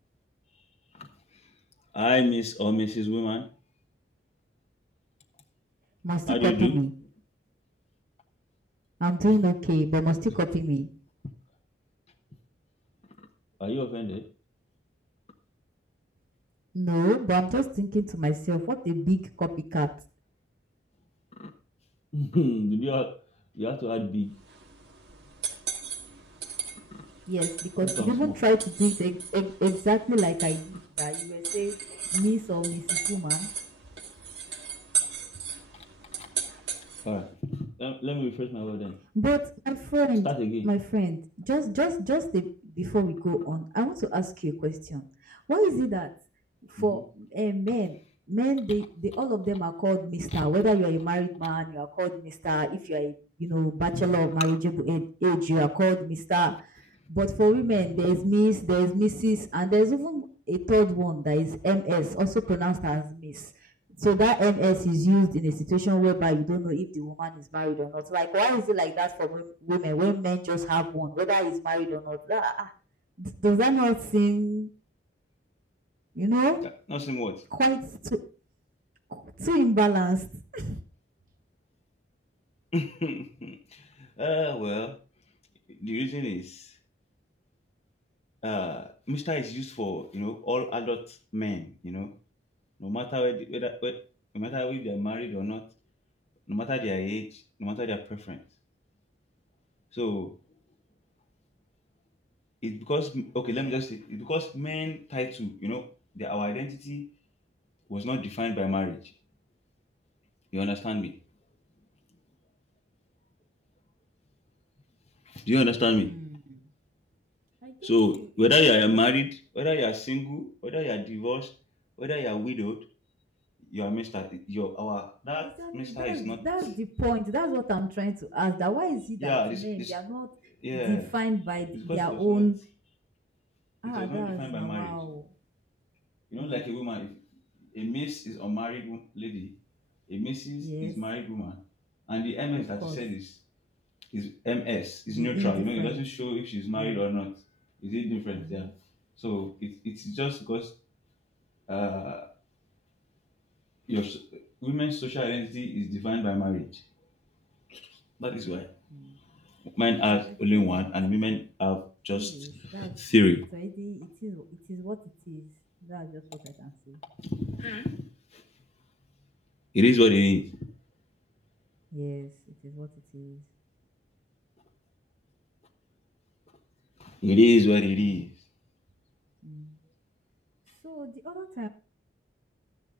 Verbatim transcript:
Hi, Miss or Missus Woman. Must you How do you copy do? me? I'm doing okay, but must you copy me? Are you offended? No, but I'm just thinking to myself, what a big copycat. Did you have, you have to add B? Yes, because That's you some even small. tried to do it ex- ex- exactly like I did. That you were saying Miss or Missus Woman. All right. Let, let me refresh my word then. But my friend, Start again. my friend, just just just the, before we go on, I want to ask you a question. Why is it that for Mhm. uh, men, men they, they all of them are called Mister, whether you are a married man, you are called Mister. If you are a you know bachelor of marriageable age, age, you are called Mister. But for women, there is Miss, there is Missus, and there's even a third one that is M S, also pronounced as Miss. So that M S is used in a situation whereby you don't know if the woman is married or not. Like, why is it like that for wom- women when men just have one, whether he's married or not? That, ah, does that not seem, you know, Yeah, nothing what? quite too, too imbalanced? uh, well, the reason is uh, Mister is used for you know all adult men. You know, no matter whether, whether, whether no matter if they're married or not, no matter their age, no matter their preference. So it's because okay, let me just say it's because men title, you know, their our identity was not defined by marriage. You understand me? Do you understand me? Hmm, I get So you. whether you are married, whether you are single, whether you are divorced, whether you are widowed, you are Mister Your our that Exactly. Mister is That's not. that's the point. That's what I'm trying to ask. That why is it that Yeah, this men they this are not yeah. defined by th- It's because it their was not own. it Ah, was not that's defined by now marriage. wow. You know, like a woman, if a Miss is unmarried wo- lady, a Missus is Yes, married woman, and the M S of that you course. said is is M S is The neutral. You know, it doesn't indifferent. show if she's married Yeah. or not. Is it different? Yeah. Mm-hmm. So it, it's just because uh, your s- women's social identity is defined by marriage. That is why Mm. men have I only get it. one and women have just Anyways, that's three. it's already it is it is what it is. That's just what I can say. It is what it is. Yes, it is what it is. It is what it is. Mm. So the other time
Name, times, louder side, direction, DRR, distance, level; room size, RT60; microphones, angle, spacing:
voice 1, 1.9-3.5 6.3-6.7 13.6-14.2 21.4-21.5 22.1-23.1 23.5-24.3 27.8-28.3 36.2-36.3 37.0-38.9 40.2-40.6 46.9-47.0 53.9-54.0 76.9-77.4 82.7-83.8 84.2-84.9 85.8-86.7 88.4-92.1 92.8-94.0 94.3-95.6 96.5-98.4 99.9-100.3 102.6-105.8 106.1-107.0 107.9-109.0 110.5-111.1 115.3-116.1 117.8-121.5 122.0-122.8 123.7-126.4 129.2-129.9 130.6-131.1 131.7-132.4 133.9-134.9 136.3-137.1 137.7-139.5 140.1-141.6 142.1-143.3 144.1-147.3 147.8-148.7 149.2-150.7 151.7-152.3 153.9-156.8 157.7-157.8 158.2-158.7 159.8-162.3 162.6-163.4 167.2-168.1 169.7-170.5 177.0-178.3, left 2 dB, 35° left, 3 dB, 1.1 m, -28 dB
voice 2, 6.0-6.9 9.0-10.9 16.7-19.9 27.3-31.8 32.1-33.5 39.1-40.3 40.6-46.1 46.7-48.0 48.3-53.1 53.4-56.8 57.1-63.5 64.0-72.7 73.2-74.7 76.1-76.6 77.5-78.0 79.1-80.8 116.0-116.6 117.6-118.2 125.6-130.3 130.7-132.6 133.8-135.3 136.4-136.6 140.6-140.9 142.8-143.0 145.1-146.0 146.7-147.0 148.3-148.7 158.9-159.2 160.1-160.2 160.5-160.8 162.1-162.9 163.5-164.4 164.7-165.0 165.3-165.5 165.8-167.0 171.9-172.3 172.6-172.9 173.1-173.4 179.4-179.8 180.8-181.7, right 1 dB, 50° right, 5 dB, 1.3 m, -27 dB
sound 1, 24.4-37.2, right 7 dB, 65° right, 2.0 m, -35 dB
12.5 x 11.0 x 3.8 m, 0.33 s
head